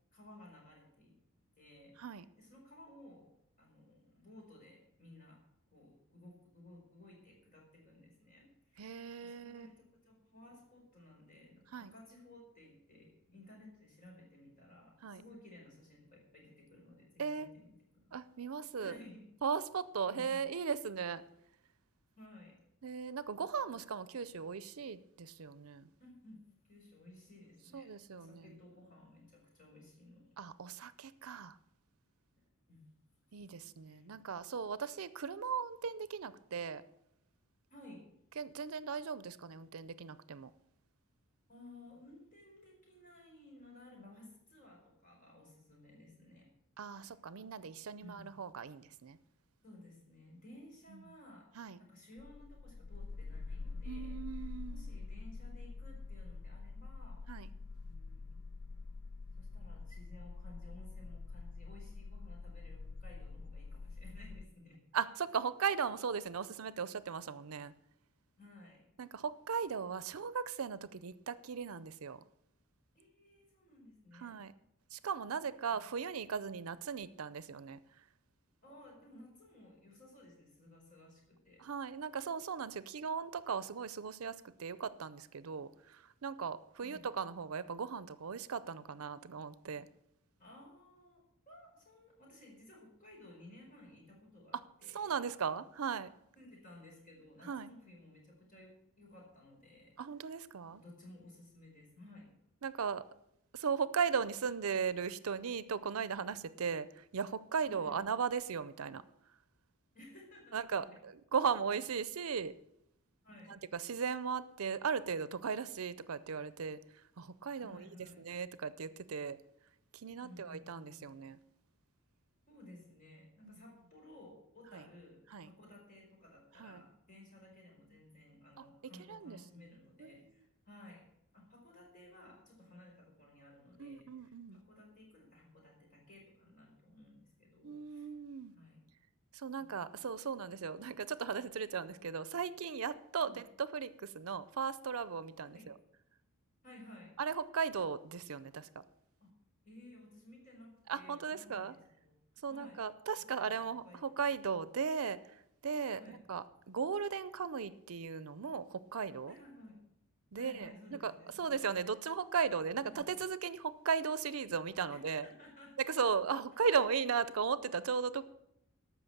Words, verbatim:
川が流れていて、はい、でその川をあのボートでみんなこう動く動動いて下っていくんですね。へでそれがめちゃえ。くちゃパワースポットなんで、なんかはい。高千穂って言ってインターネットで調べてみたらはい。すごい綺麗な写真とかいっぱい出てくるので、ぜひえー、見てみてくあ、見まださす。い。パワースポット。へえ、いいですね。はい。えー、なんかご飯もしかも九州美味しいですよね。うんうん、九州美味しいですそうでね。おすよね。酒とご飯めちゃくちゃ美味しいので。あ、お酒か。うん、いいですね。なんかそう、私、車を運転できなくて、はい。け全然大丈夫ですかね、運転できなくても。あー、運転できないのであればバスツアーとかがおすすめですね。ああ、そっか、みんなで一緒に回るうん。方がいいんですね。そうですね。電車ははい。なんか主要なとこしか通ってないのうーで、もん。し電車で行くっていうのであれば、はい。うん、そしたら自然を感じ、温泉も感じ、美味しいご飯が食べれる北海道の方がいいかもしれないですね。あ、そっか、北海道もそうですよね。おすすめっておっしゃってましたもんね。はい。なんか北海道は小学生の時に行ったっきりなんですよ。えー、そうなんですね。はい。しかもなぜか冬に行かずに夏に行ったんですよね。ああ、でも夏も良さそうですね。すがすがしくて。はい。なんかそうそうなんですよ。気温とかはすごい過ごしやすくてよかったんですけど、なんか冬とかの方がやっぱご飯とか美味しかったのかなとか思って。ああ、いや、そんな、私実は北海道にねんはんいたことがあっあ、そうなんですて、かはい。住んでたんですけど、はい。夏も冬もめちゃくちゃよ良かったのあ、で、本当ですかどっちもおすすめです。はい。なんか、そう、北海道に住んでる人に、とこの間話してて、いや、北海道ははい。穴場ですよ、みたいな。なんか、はい。ご飯も美味しいし、はい。なんていうか自然もあって、ある程度都会だし、とかって言われて、あ、北海道もはい。いいですはい。ね、とかって言ってて、気になってはいうんうん。たんですよね。そうですね。なんか札幌、小はい。樽、はい。函館とかだったはい。ら、電車だけでも全然ああ、のいけ観光るんですね。楽しめるので、はい。あ、函館はちょっと離れたところにあるのうんうんうで、ん。函館行くんだったら函館だけとかになると思うんですけど、うーん。はい。そう、なんか、そう、そうなんですよ。なんかちょっと話ずれちゃうんですけど、最近やっとネットフリックスのファーストラブを見たんですよ。はい。はいはい。あれ北海道ですよね、確か。あ、ええ、私見てなくあ、本て当ですかわかんないんですけど。そう、なんはい。か、確かあれも北海道。北海道で、で、なんはい。か、ゴールデンカムイっていうのも北海道はいはいはい。はいはい、で、そうですなんか、そうね。ですよね、どっちも北海道で、なんか立て続けに北海道シリーズを見たので、なんかそう、あ、北海道もいいなとか思ってたちょうどと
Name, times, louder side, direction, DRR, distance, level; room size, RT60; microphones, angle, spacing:
voice 1, 0.1-1.1 1.6-3.3 3.6-5.4 5.7-8.8 9.2-18.1 18.8-19.3 20.1-20.5 22.2-22.6 26.0-30.3 32.7-32.9 33.8-34.1 37.7-38.0 41.5-46.5 46.9-47.0 48.0-48.3 49.6-51.5 51.8-54.1 54.7-57.2 57.8-58.4 59.4-64.8 68.4-68.8 72.9-74.3 75.7-75.8 78.6-81.6 86.8-87.0 90.4-94.6 94.8-95.1 96.4-99.9 100.7-102.3 107.6-108.1 109.9-111.0 113.2-113.5 117.6-118.2 120.2-121.1 122.5-131.0 131.3-138.1 138.5-138.8 139.6-139.8 143.2-143.4 145.5-145.7 146.6-147.1 149.2-149.3 149.6-152.2 152.5-154.2 156.0-156.2 159.2-159.8 160.3-161.6 162.9-163.0 164.9-165.8, left 1 dB, 40° left, -1 dB, 4.5 m, -57 dB
voice 2, 8.8-9.7 11.7-11.9 15.0-15.2 17.2-17.5 18.1-19.0 19.4-21.2 22.8-25.9 27.7-28.6 30.4-31.6 33.3-36.8 38.4-40.5 46.8-49.2 50.9-51.0 51.6-51.8 53.9-54.9 57.3-57.5 64.9-67.7 69.0-72.2 74.1-74.5 74.9-77.8 81.6-89.9 94.9-96.1 97.4-97.7 100.0-100.8 102.6-103.0 103.5-109.0 110.5-112.5 113.7-116.8 117.2-117.8 118.2-119.4 119.9-121.4 124.7-124.8 125.3-125.5 126.6-126.8 129.1-129.4 130.0-130.2 133.8-134.6 137.6-138.5 139.3-145.7 147.2-148.8 150.9-151.7 152.4-159.4 160.3-161.1 161.4-165.3 165.8-168.2, right 6 dB, 80° right, 16 dB, 0.6 m, -37 dB
sound 1, 52.2-64.4, left 3 dB, 75° left, 0.4 m, -45 dB
13.5 x 6.1 x 7.1 m, 0.79 s
head